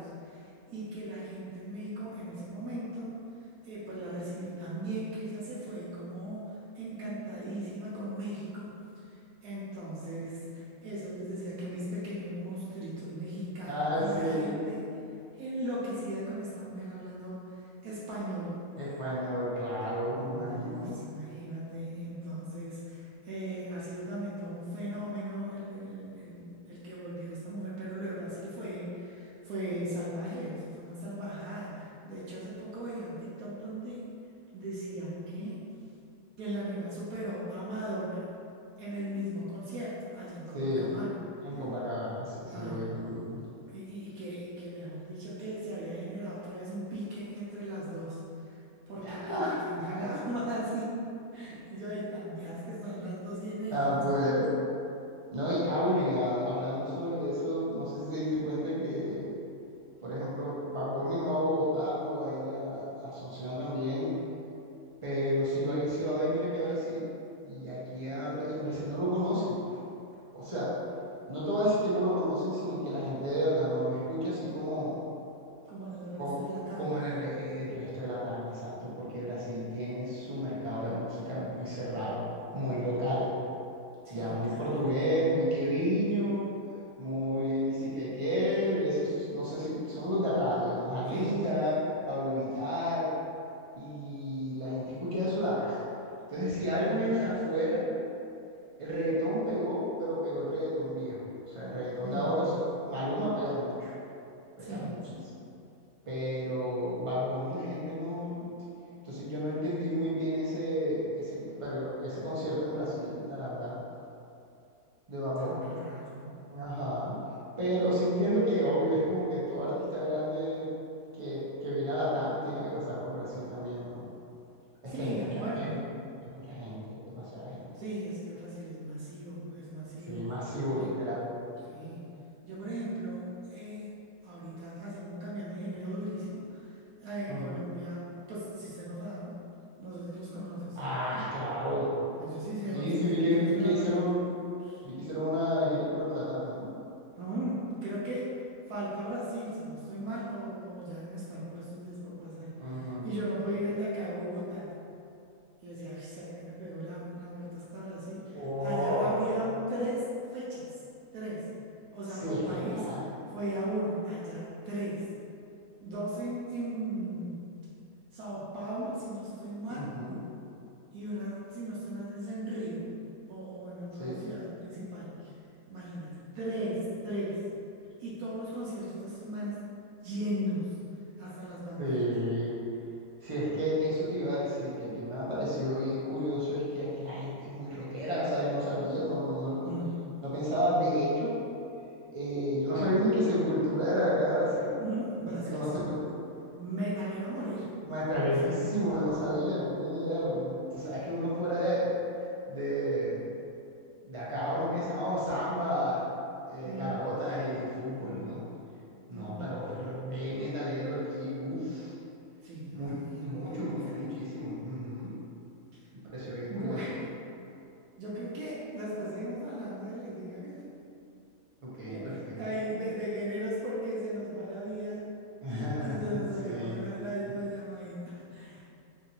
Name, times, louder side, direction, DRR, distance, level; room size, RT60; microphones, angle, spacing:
voice 1, 0.0-3.1 3.6-9.0 9.4-14.9 15.3-18.6 20.3-34.0 34.5-35.7 36.4-38.3 38.8-41.1 42.5-43.1 43.7-48.2 48.5-48.6 48.9-50.9 51.3-54.0 75.7-76.9 81.9-82.1 84.0-84.9 91.1-91.5 96.8-97.1 102.0-102.3 104.6-105.0 115.4-116.4 124.9-125.8 127.8-130.4 130.7-130.9 131.7-132.0 132.4-133.9 134.2-136.7 137.0-139.4 139.8-140.8 142.2-144.1 144.6-144.9 147.2-148.3 148.7-154.8 155.6-160.1 160.3-160.7 161.1-161.5 161.9-162.8 163.3-165.1 165.8-167.5 168.1-169.9 170.9-172.9 173.3-175.3 175.7-177.4 178.0-179.6 180.0-180.7 181.2-182.1 189.6-190.2 194.8-195.7 196.6-197.7 198.4-198.6 200.1-200.4 206.6-207.1 208.0-208.4 209.1-209.5 212.4-214.1 216.5-217.0 217.9-220.7 221.8-225.1 225.5-228.6, right 1 dB, 75° right, -8 dB, 1.1 m, -37 dB
voice 2, 13.7-14.6 18.8-20.9 40.5-40.9 41.4-43.4 49.0-49.6 53.7-54.5 55.3-59.3 60.0-64.1 65.0-67.0 67.4-69.7 70.3-70.7 71.3-75.1 76.2-76.4 76.7-82.2 82.5-83.3 84.1-86.5 87.0-91.7 92.0-93.1 93.8-95.8 96.3-97.9 98.8-103.9 104.6-105.0 106.1-108.5 109.0-113.8 115.1-115.7 116.5-117.2 117.6-120.7 121.2-124.1 124.8-125.8 126.2-127.7 130.0-131.3 137.3-137.6 140.8-142.0 142.7-144.3 144.8-146.7 152.6-153.1 158.3-159.1 162.1-163.1 169.7-170.2 174.0-174.3 181.8-182.5 183.2-189.7 190.2-191.4 192.1-194.7 195.4-196.1 197.8-201.9 202.5-203.2 204.1-206.0 206.5-208.5 209.1-211.9 212.7-215.1 216.1-217.0 221.6-222.4 225.4-226.8 227.3-227.4, equal, 50° right, -9 dB, 0.3 m, -31 dB
3.3 x 2.7 x 2.7 m, 2.6 s
omnidirectional pair, 1.6 m